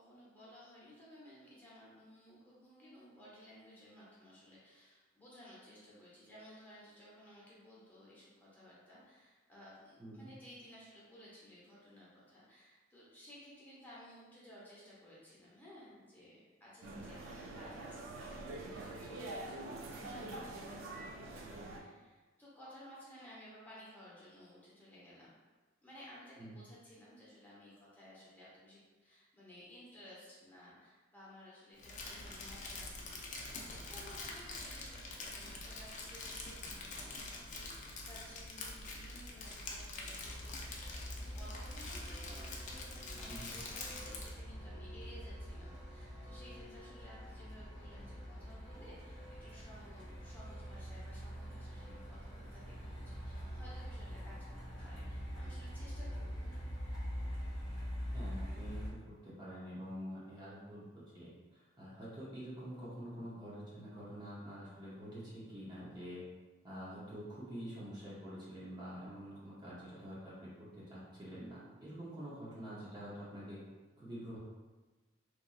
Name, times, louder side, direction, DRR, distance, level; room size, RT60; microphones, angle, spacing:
voice 1, 0.0-25.3 25.8-56.5, equal, 10° left, -8 dB, 0.8 m, -57 dB
sound 1, 16.8-21.8, right 2 dB, 85° right, 0.4 m, -45 dB
Crumpling crinkling, 31.8-44.4, left 2 dB, 40° left, 0.4 m, -45 dB
Truck, 40.2-58.9, equal, 65° right, 1.3 m, -45 dB
voice 2, 43.3-43.6 58.1-66.2 66.6-73.6 74.0-74.4, equal, 20° right, -8 dB, 0.6 m, -47 dB
2.9 x 2.5 x 2.3 m, 1.3 s
head